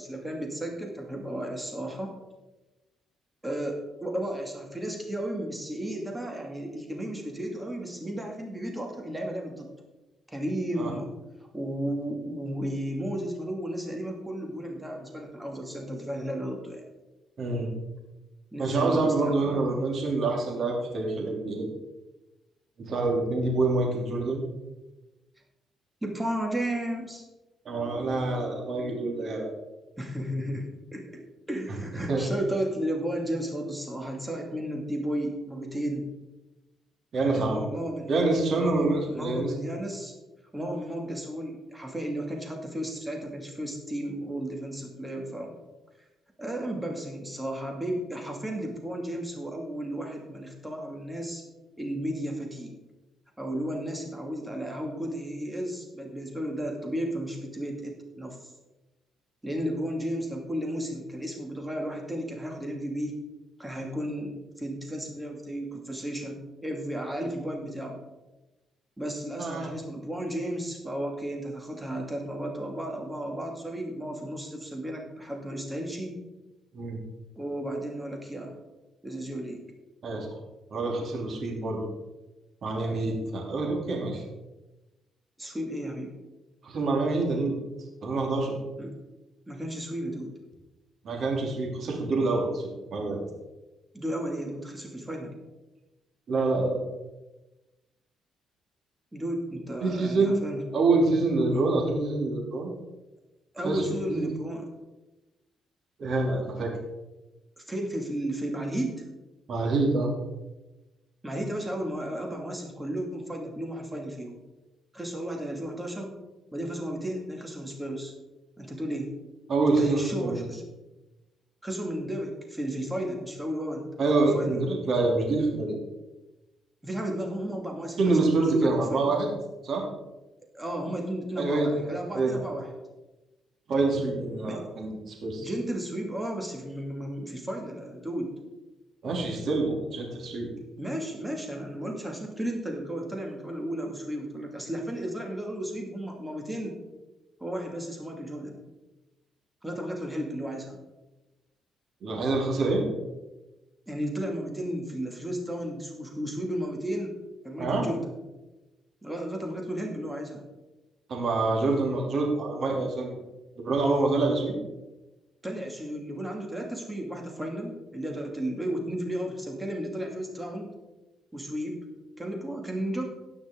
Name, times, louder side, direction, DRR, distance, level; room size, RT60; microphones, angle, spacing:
voice 1, 0.0-2.1 3.4-9.7 10.3-11.1 11.5-16.8 18.5-19.8 26.0-27.2 30.0-31.2 31.5-36.1 37.3-38.1 38.6-40.1 40.5-45.5 46.4-51.4 51.8-52.7 53.4-58.4 59.4-63.2 63.6-68.0 69.0-76.1 77.4-78.5 79.0-79.6 85.4-86.1 88.8-88.9 89.5-90.3 93.9-95.3 99.1-100.6 101.5-101.6 103.5-104.7 107.6-108.9 111.2-114.4 114.9-116.1 116.5-118.1 118.6-119.1 119.8-120.6 121.6-123.9 124.3-124.6 126.8-129.1 130.5-132.7 134.5-134.6 135.4-138.3 140.8-146.8 147.4-148.6 149.6-150.8 153.9-157.1 157.4-158.2 159.0-160.5 165.4-170.7 171.3-171.8 172.2-173.0, right 1 dB, 10° right, 1 dB, 2.6 m, -33 dB
voice 2, 17.4-17.7 18.6-21.7 22.8-24.4 27.6-29.5 32.1-32.2 37.1-37.6 38.1-39.5 69.4-69.7 76.7-77.0 80.0-80.3 80.7-81.8 82.6-84.2 86.6-87.6 88.0-88.5 91.0-93.2 96.3-96.8 99.8-100.4 100.7-102.7 103.6-103.8 104.1-104.3 106.0-106.7 109.5-110.1 119.5-120.4 124.0-125.8 128.0-129.3 129.6-129.9 131.4-132.4 133.7-135.5 139.0-140.5 152.0-152.9 157.6-157.9 161.1-163.2 163.6-164.6, right 3 dB, 55° right, 0 dB, 3.2 m, -26 dB
18.0 x 6.1 x 3.9 m, 1.1 s
cardioid pair, 90°, 0 cm